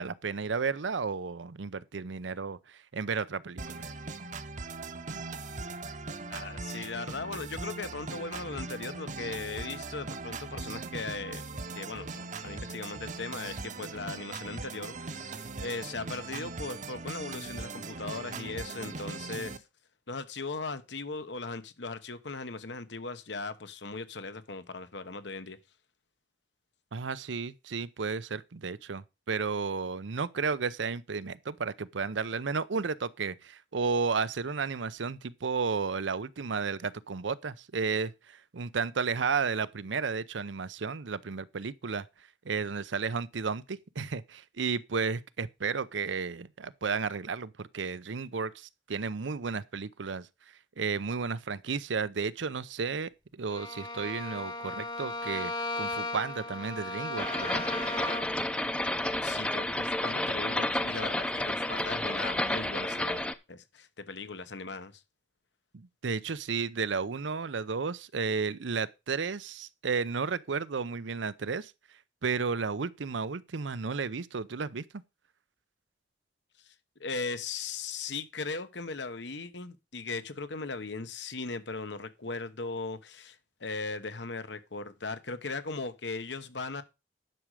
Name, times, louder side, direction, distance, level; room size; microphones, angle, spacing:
voice 1, 0.0-3.9 26.9-42.1 42.4-50.3 50.8-57.6 65.7-71.7 72.2-74.8, right 5 dB, 85° right, 0.7 m, -33 dB
sound 1, 3.6-19.6, right 3 dB, 40° right, 0.9 m, -40 dB
voice 2, 6.3-19.6 20.1-25.6 59.2-65.0 77.0-86.8, left 3 dB, 75° left, 1.2 m, -38 dB
Bowed string instrument, 53.5-58.5, left 2 dB, 25° left, 1.1 m, -36 dB
sound 2, 57.2-63.3, left 1 dB, 5° left, 0.6 m, -31 dB
10.5 x 6.3 x 4.9 m
head